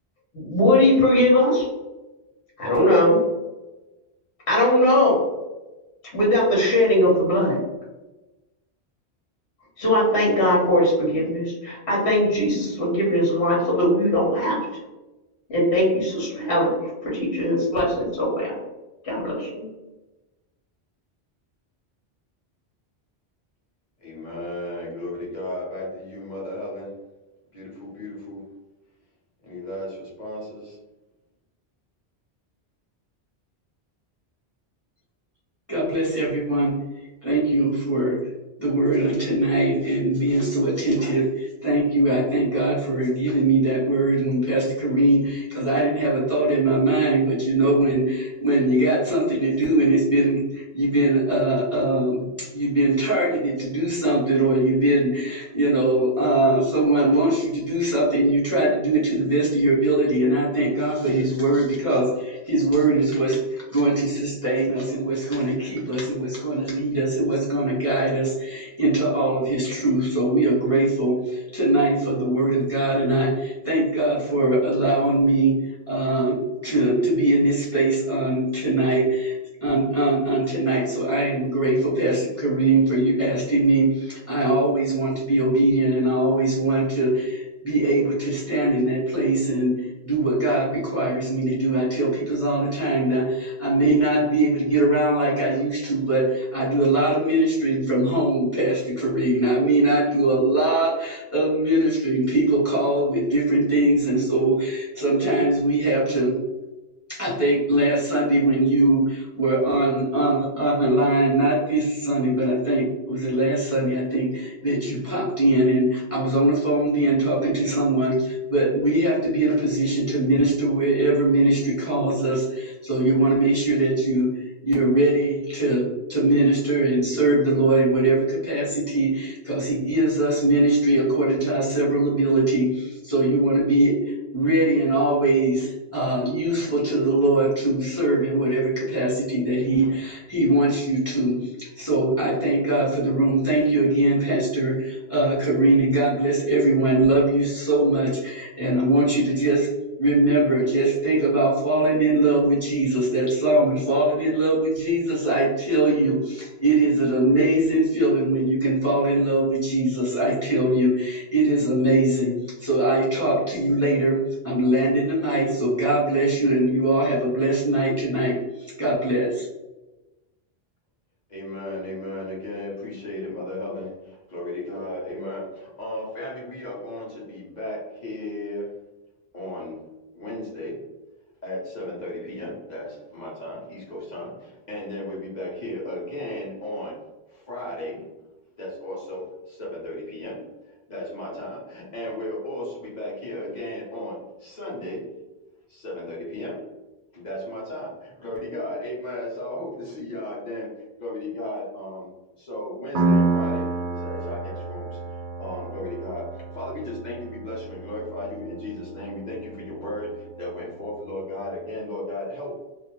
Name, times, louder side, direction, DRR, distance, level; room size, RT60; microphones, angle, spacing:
voice 1, 0.3-1.7 2.6-3.2 4.5-5.2 6.1-7.6 9.8-14.6 15.5-18.6 19.0-19.7, left 1 dB, 85° left, -5 dB, 1.2 m, -20 dB
voice 2, 24.0-26.9 27.5-28.4 29.4-30.8 171.3-178.7 179.3-179.8 180.1-180.8 181.4-187.0 187.3-188.0 188.6-195.1 195.7-196.6 197.1-202.1 202.4-205.0 205.4-212.6, left 1 dB, 45° left, -5 dB, 1.1 m, -34 dB
voice 3, 35.7-36.7 37.2-38.2 38.6-75.5 75.9-89.7 90.0-106.3 107.1-124.3 124.6-149.7 150.0-169.5, right 2 dB, 15° left, -7 dB, 1.0 m, -21 dB
Piano, 202.9-210.3, right 3 dB, 60° right, 0.6 m, -29 dB
2.6 x 2.0 x 3.0 m, 1.1 s
omnidirectional pair, 1.1 m